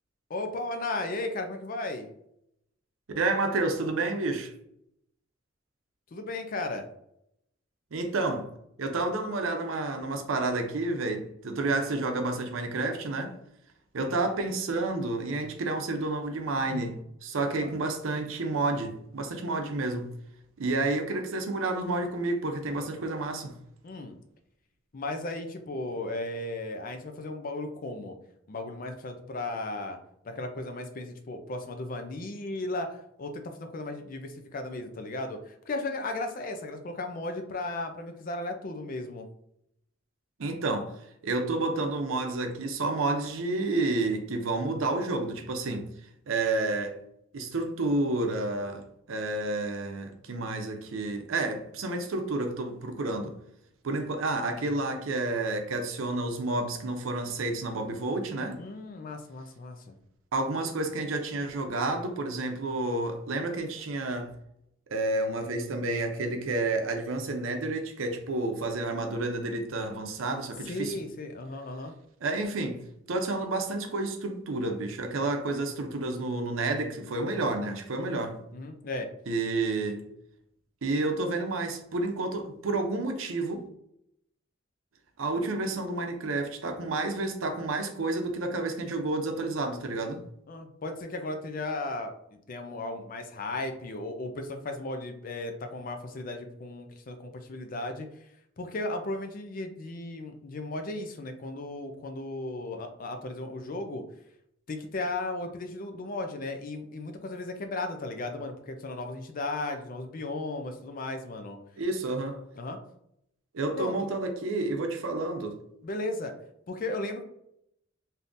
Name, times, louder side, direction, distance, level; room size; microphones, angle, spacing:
voice 1, 0.3-2.1 6.1-6.9 17.6-17.7 23.8-24.1 24.9-28.1 28.5-30.0 30.2-39.3 58.6-60.0 70.7-71.9 78.0-78.3 78.5-79.1 90.5-98.1 98.6-104.0 104.7-111.6 112.6-112.8 113.7-114.0 115.8-116.3 116.7-117.2, left 2 dB, 45° left, 0.5 m, -35 dB
voice 2, 3.2-4.5 7.9-8.5 8.8-13.4 13.9-20.1 20.6-23.5 40.4-45.9 46.3-47.0 47.3-53.4 53.8-58.6 60.3-64.3 64.9-70.9 72.2-78.4 79.3-80.0 80.8-83.7 85.2-90.2 111.8-112.4 113.5-115.6, right 2 dB, 90° right, 0.6 m, -30 dB
3.6 x 2.7 x 2.6 m
head